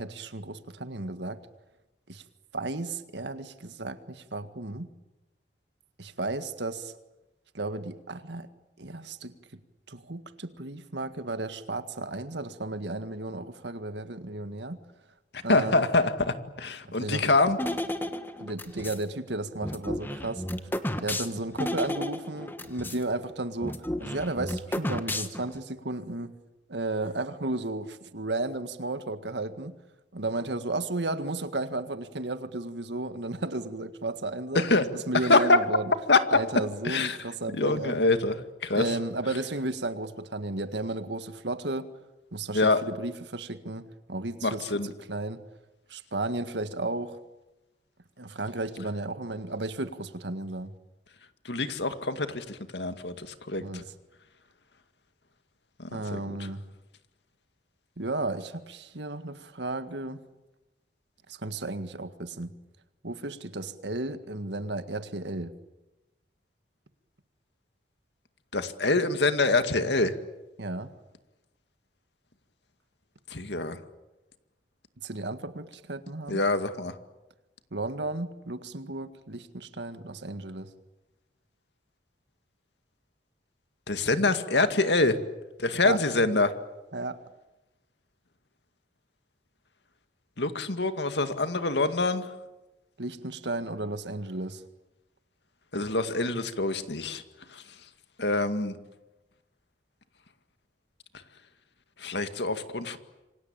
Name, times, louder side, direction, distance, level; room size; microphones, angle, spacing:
voice 1, 0.0-1.4 2.1-2.2 2.5-4.9 6.0-6.9 7.5-8.5 8.8-9.6 9.9-14.8 15.4-15.8 16.9-17.3 18.0-18.1 18.4-20.5 21.0-26.4 26.7-29.7 30.1-35.9 36.3-38.0 38.7-41.9 42.3-45.5 45.9-47.2 48.2-50.7 53.6-53.8 55.9-56.6 58.0-60.2 61.3-62.6 63.0-65.5 70.6-70.9 75.0-76.4 77.7-80.7 85.8-86.0 86.9-87.2 93.0-94.6, right 2 dB, 85° right, 1.8 m, -34 dB
voice 2, 15.3-17.6 34.5-34.9 35.3-35.6 36.1-36.2 36.8-37.2 37.5-38.4 38.6-38.9 42.5-42.8 44.4-44.9 51.4-53.8 55.8-55.9 56.3-56.4 68.5-70.2 73.3-73.8 76.3-76.9 83.9-85.2 85.6-86.5 90.4-92.3 95.7-97.2 97.5-97.6 98.2-98.7 102.0-103.0, left 2 dB, 80° left, 2.1 m, -25 dB
sound 1, 17.6-19.0 19.6-23.0 23.3-23.4 23.6-25.6, left 1 dB, 10° left, 1.5 m, -32 dB
27.5 x 24.5 x 8.9 m
head